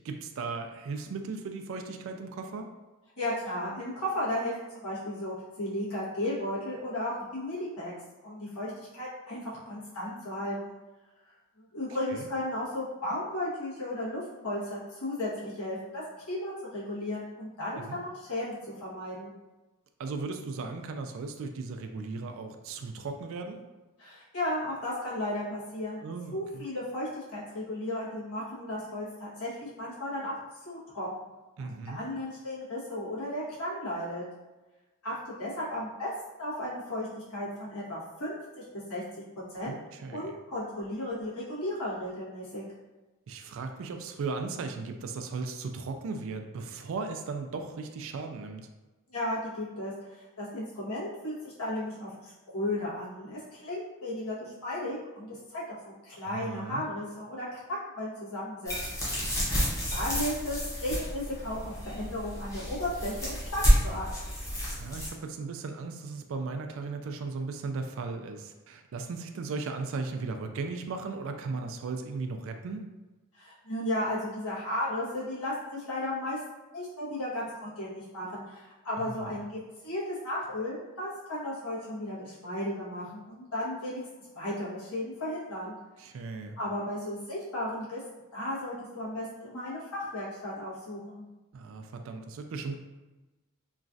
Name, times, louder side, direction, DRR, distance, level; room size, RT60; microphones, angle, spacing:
voice 1, 0.0-2.7 12.1-12.3 17.8-18.0 20.0-23.6 26.0-26.7 31.6-32.0 39.6-40.4 43.3-48.7 56.3-56.8 64.8-72.8 79.0-79.4 86.0-86.6 91.5-92.8, right 4 dB, 60° right, 5 dB, 0.3 m, -37 dB
voice 2, 3.2-7.9 8.2-10.7 11.6-19.3 24.0-26.0 26.3-30.3 30.6-31.1 31.6-34.2 35.0-36.1 36.4-39.0 39.4-39.8 40.1-42.6 49.1-59.1 59.9-64.1 73.3-76.4 76.7-85.7 86.6-88.0 88.3-91.2, left 1 dB, 75° left, -8 dB, 1.2 m, -35 dB
sound 1, 58.6-65.1, equal, 15° left, 0.8 m, -29 dB
3.0 x 2.4 x 2.5 m, 1.1 s
head